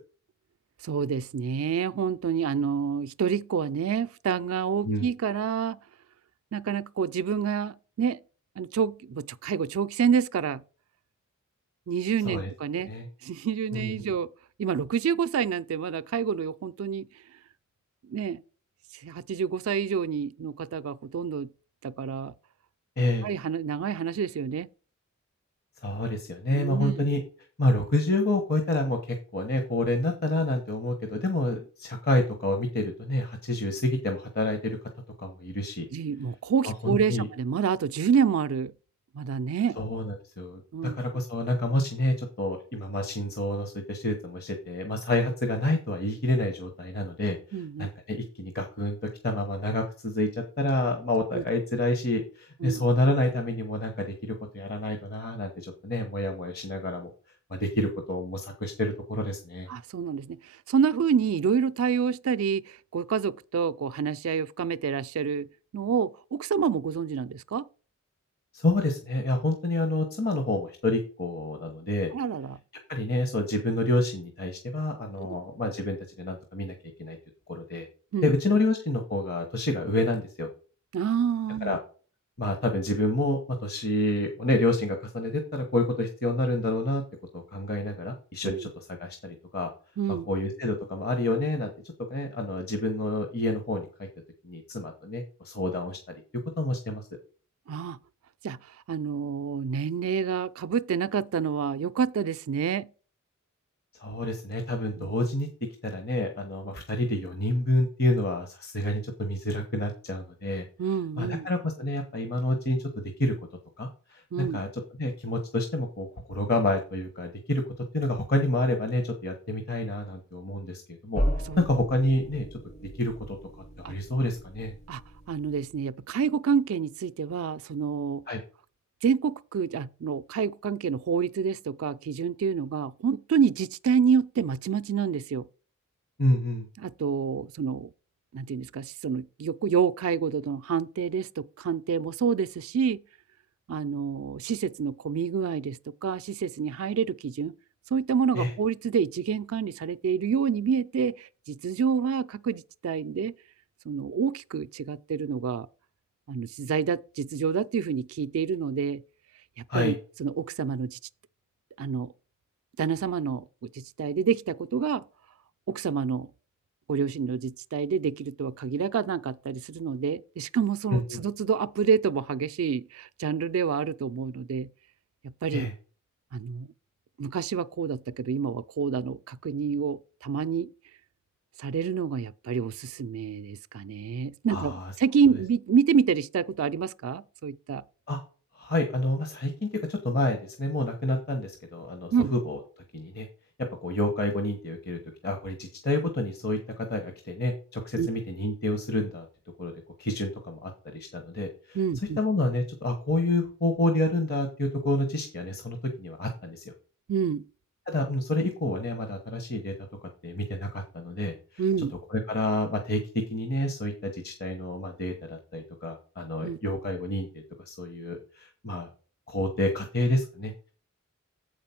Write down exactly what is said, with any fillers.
そうですね、ほんとにあの一人っ子はね、負担が大うん。きいから、なかなかこう自分がね、あの長期ぼちょ介護長期戦ですから。にじゅうねんそうですとかね、ね。にじゅうねん以うん。上、今ろくじゅうごさいなんてまだ介護のよほんとにね、しはちじゅうごさい以上にの方がほとんどだから、ええ。長いはな長い話ですよね。そうですよね。ま、ほんとうん。に、ま、ろくじゅうごを超えたらもう結構ね、高齢になったななんて思うけど、でも社会とかを見てるとね、はちじゅう過ぎても働いてる方とかもいるし、じもう後ま、期高齢者まほんとにでまだあとじゅうねんもある。まだね。そうなんですよ。うん。だからこそ、なんかもしね、ちょっと今、ま、心臓のそういった手術もしてて、ま、再発がないとは言い切れない状態なので、うんうん。なんかね、一気にガクンと来たまま長く続いちゃったら、ま、おうん。互い辛いし、ね、うん。そうならないためにもなんかできることやらないとななんてちょっとね、もやもやしながらも、ま、できることを模索してるところですね。あ、そうなんですね。そんな風に色々対応したり、ご家族とこう話し合いを深めてらっしゃるのを、奥様もご存知なんですか？そうですね。いや、ほんとにあの妻の方も一人っ子なので、あららら。やっぱりね、そう自分の両親に対しては、あうん。の、ま、自分たちでなんとか見なきゃいけないというところで、で、ううん。ちの両親の方が年が上なんですよ。ああ。だから、まあ、多分自分も、ま、年をね、両親が重ねてったらこういうこと必要になるんだろうなってことを考えながら、一緒にちょっと探したりとか、ま、うん。こういう制度とかもあるよねなんてちょっとね、あの自分の家の方に帰った時に妻とね、こう相談をしたりっていうこともしてます。ああ、じゃ、あの、年齢がかぶってなかったのは良かったですね。そうですね、多分同時にってきたらね、あの、ま、ふたりでよにんぶんっていうのはさすがにちょっと見づらくなっちゃうので、ま、だうんうん。からこそね、やっぱ今のうちにちょっとできることとか、なんうん。かちょっとね、気持ちとしてもこう心構えというか、できることっていうのが他にもあればね、ちょっとやってみたいななんて思うんですけれども、そう。なんか他にね、ちょっとできることとかってああ。りそうですかね？あ、あのですね、やっぱ介護関係については、その、はい。全国区じゃの介護関係の法律ですとか基準っていうのが、ほんとに自治体によってまちまちなんですよ。うんうん。あと、その、なんて言うんですか、その、よこ要介護度の判定ですと鑑定もそうですし、あの、施設の混み具合ですとか、施設に入れる基準、そういったものがええ。法律で一元管理されているように見えて、実情は各自治体で、その、大きく違ってるのが、あの、しざいだ実情だっていう風に聞いているので、やっぱりはい。その奥様の自治あの、旦那様の自治体でできたことが、奥様のご両親の自治体でできるとは限らかなかったりするので、で、しかもその都うんうん。度都度アップデートも激しいジャンルではあると思うので、やっぱり、ええ。あの、昔はこうだったけど、今はこうだの確認をたまにされるのがやっぱりお勧めですかね。なんかああ、最近そうです。み見てみたりしたことありますか？そういったあ、はい。あの、ま、最近っていうかちょっと前ですね、もう亡くなったんですけど、あの、祖父うん。母の時にね、やっぱこう要介護認定を受ける時って、あ、これ自治体ごとにそういった方が来てね、直うん。接見て認定をするんだっていうところで、こう基準とかもあったりしたので、そういっうんうん。たものはね、ちょっと、あ、こういう方法でやるんだっていうところの知識はね、その時にはあったんですよ。うん。ただ、うん、それ以降はね、まだ新しいデータとかって見てなかったので、うん。ちょっとこれから、ま、定期的にね、そういった自治体の、ま、データだったりとか、あの、うん。要介護認定とかそういう、まあ、工程過程ですかね。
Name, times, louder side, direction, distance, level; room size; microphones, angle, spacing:
voice 1, 0.8-5.8 6.5-8.2 8.6-10.6 11.9-12.9 13.2-14.3 14.6-17.1 18.1-18.4 19.0-21.5 21.8-22.3 23.2-24.7 26.5-27.1 35.9-38.7 39.1-39.8 40.7-41.0 47.5-47.9 51.3-51.4 52.6-52.8 59.7-60.4 60.7-65.5 65.7-67.6 72.1-72.6 75.2-75.4 78.1-78.3 80.9-81.8 88.4-88.7 90.0-90.3 97.7-98.0 98.4-98.6 98.9-102.9 105.0-105.1 110.8-111.5 114.3-114.6 121.5-121.6 123.8-123.9 124.9-125.0 125.3-128.2 129.0-135.5 136.8-137.9 138.3-143.0 143.7-147.5 147.9-153.3 153.9-155.7 156.3-159.0 159.7-159.9 160.2-161.0 161.8-162.1 162.8-165.0 165.7-166.3 166.9-174.7 175.2-175.7 176.3-176.7 177.2-180.7 181.6-187.8 192.1-192.3 197.9-198.1 201.7-202.2 207.1-207.4 211.6-211.9 216.4-216.6, right 7 dB, 75° right, 0.4 m, -28 dB
voice 2, 13.7-14.1 23.0-23.3 25.8-27.2 27.6-34.8 35.2-35.8 36.6-37.3 39.8-49.0 49.2-57.1 57.5-59.7 68.5-72.1 72.9-77.2 77.5-77.9 78.2-80.5 81.6-81.8 82.4-87.0 87.3-88.7 89.0-89.7 90.3-91.7 92.1-94.1 94.4-96.0 96.6-97.0 104.0-105.5 105.8-110.6 111.2-112.8 113.2-113.3 113.8-114.7 115.0-121.2 121.6-122.5 123.0-123.4 123.8-124.7 128.3-128.4 136.2-136.7 148.3-148.5 159.7-159.9 170.9-171.2 175.5-175.7 184.5-184.9 188.1-188.2 188.5-192.6 192.9-193.3 193.8-199.3 199.6-199.7 200.0-201.8 202.2-206.7 207.9-209.7 210.2-211.6 212.1-213.0 213.3-218.9 219.3-220.5, left 1 dB, 50° left, 1.1 m, -28 dB
sound 1, 121.1-125.8, equal, 35° left, 0.7 m, -35 dB
7.5 x 4.9 x 5.7 m
head